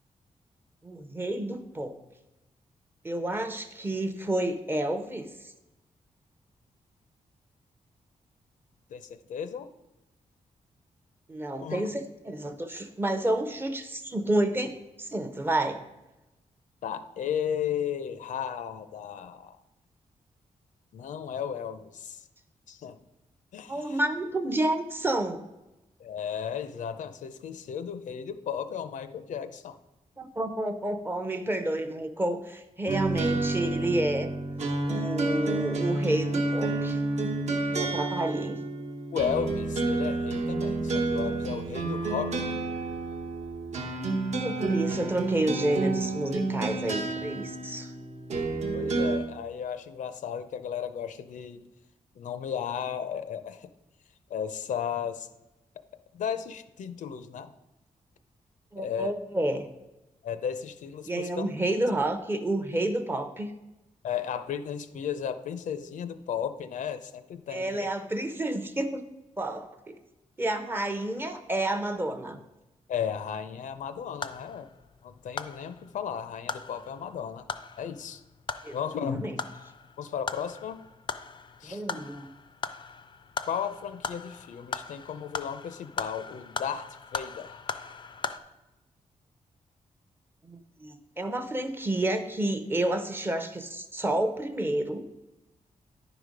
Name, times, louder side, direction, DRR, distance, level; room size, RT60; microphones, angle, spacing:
voice 1, 0.8-2.0 3.0-5.5 11.3-15.8 23.7-25.4 30.2-34.3 34.9-37.0 37.7-38.6 43.8-47.9 58.7-59.7 61.0-63.5 67.5-69.0 69.4-70.0 70.4-72.4 78.6-78.8 79.2-79.4 81.6-82.3 90.4-95.0, right 1 dB, 15° right, 8 dB, 0.5 m, -30 dB
voice 2, 8.9-9.7 11.6-11.8 16.8-19.6 20.9-22.2 22.7-23.0 23.5-24.0 26.0-29.8 39.1-42.5 48.7-51.6 52.2-53.7 54.3-55.3 56.1-57.5 58.8-59.1 60.2-61.4 64.0-67.9 72.9-74.7 75.0-77.5 77.8-78.2 78.7-79.3 80.0-80.8 81.6-82.0 83.5-86.9 87.1-87.6, left 8 dB, 85° left, 11 dB, 0.5 m, -34 dB
sound 1, 32.9-49.2, right 2 dB, 60° right, 1.0 m, -30 dB
sound 2, 73.7-88.4, left 5 dB, 40° left, 0.4 m, -39 dB
10.5 x 4.9 x 5.1 m, 0.98 s
wide cardioid pair, 180°, 13 cm